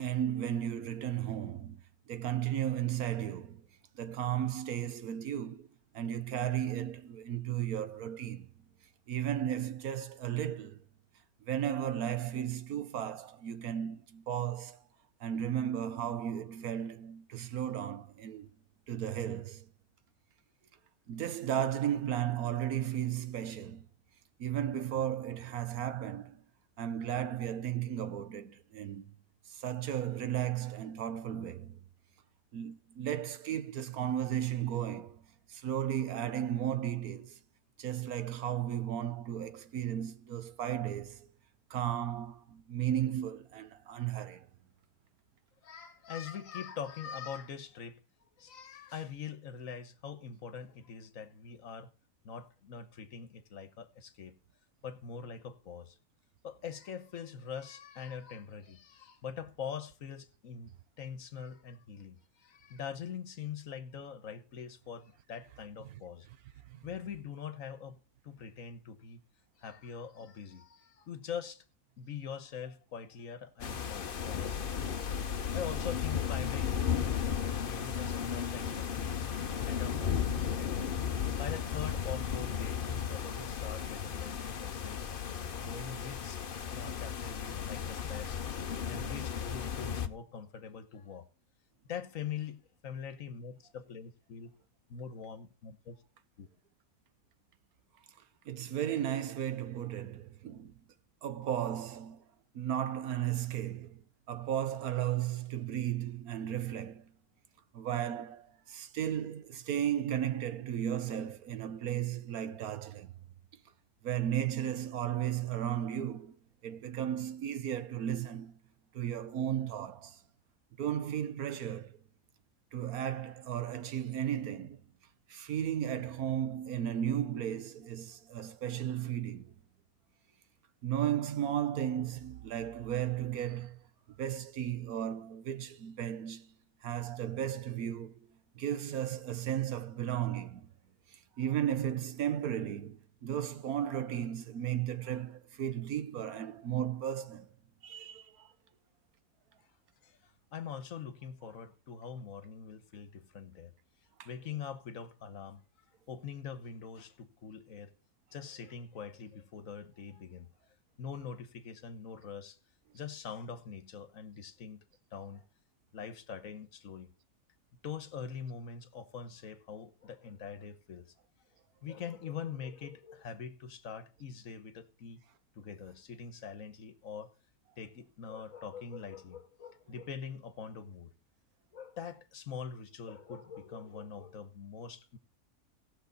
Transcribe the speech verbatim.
end when you return home. They continue inside you. The calm stays with you, and you carry it into your routine, even if just a little. Whenever life feels too fast, you can pause and remember how you, it felt to slow down into the hills. This Darjeeling plan already feels special. Even before it has happened, I'm glad we are thinking about it in such a relaxed and thoughtful way. L- Let's keep this conversation going, slowly adding more details, just like how we want to experience those five days calm, meaningful, and unhurried. As we keep talking about this trip, I real realize how important it is that we are not, not treating it like a escape, but more like a pause. A escape feels rushed and a temporary, but a pause feels intentional and healing. Darjeeling seems like the right place for that kind of pause, where we do not have a, to pretend to be happier or busy. You just be yourself quietly and honestly. I also think five days in Darjeeling is giving us enough time to breathe and unwind together. By the third or fourth day, we probably start getting ready for trips, knowing which uh, cafes we like the best and which route feels more comfortable to walk. That family familiarity makes the place feel more warm, not just cool. It's very nice way to put it. A pause, not an escape. A pause allows to breathe and reflect while still staying connected to yourself in a place like Darjeeling, where nature is always around you. It becomes easier to listen to your own thoughts. Don't feel pressured to act or achieve anything. Feeling at home in a new place is a special feeling. Knowing small things like where to get best tea or which bench has the best view gives us a sense of belonging. Even if it's temporary, those small routines make the trip feel deeper and more personal. I'm also looking forward to how morning will feel different there. Waking up without alarm, opening the windows to cool air, just sitting quietly before the day begins. No notification, no rush, just sound of nature and distinct town life starting slowly. Those early moments often shape how the entire day feels. We can even make it habit to start each day with a tea together, sitting silently or taking uh, talking lightly, depending upon the mood. That small ritual could become one of the most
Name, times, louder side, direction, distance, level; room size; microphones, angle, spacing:
voice 1, 0.0-1.8 2.1-3.6 3.9-5.7 5.9-8.5 9.1-10.8 11.4-14.8 15.2-18.5 18.9-19.7 21.1-23.9 24.4-26.4 26.8-29.1 29.5-31.8 32.5-35.2 35.5-37.4 37.8-41.3 41.7-44.5 66.7-66.8 98.5-100.7 101.2-102.2 102.5-104.0 104.3-107.1 107.7-113.1 114.0-116.4 116.6-118.6 118.9-120.2 120.8-122.0 122.7-124.8 125.3-129.5 130.8-133.8 134.2-136.5 136.8-140.7 141.1-147.5 147.8-148.5 154.2-154.3, right 10 dB, 90° right, 1.4 m, -34 dB
voice 2, 45.6-48.0 48.4-51.9 52.2-54.4 54.8-56.0 56.4-66.3 66.8-68.0 68.2-69.2 69.6-71.6 72.0-74.7 75.5-77.2 77.6-79.4 79.7-80.8 81.4-85.1 85.6-86.4 86.7-88.4 88.9-91.3 91.9-94.5 94.9-96.0 96.4-96.5 150.0-153.7 154.2-155.6 156.1-157.9 158.3-160.5 161.0-162.6 162.9-164.8 165.1-165.4 165.9-167.1 167.8-171.1 171.8-175.2 175.5-177.3 177.8-181.1 181.7-185.2, left 7 dB, 70° left, 1.5 m, -43 dB
sound 1, 73.6-90.1, left 8 dB, 45° left, 0.9 m, -35 dB
18.5 x 6.6 x 4.0 m
omnidirectional pair, 1.5 m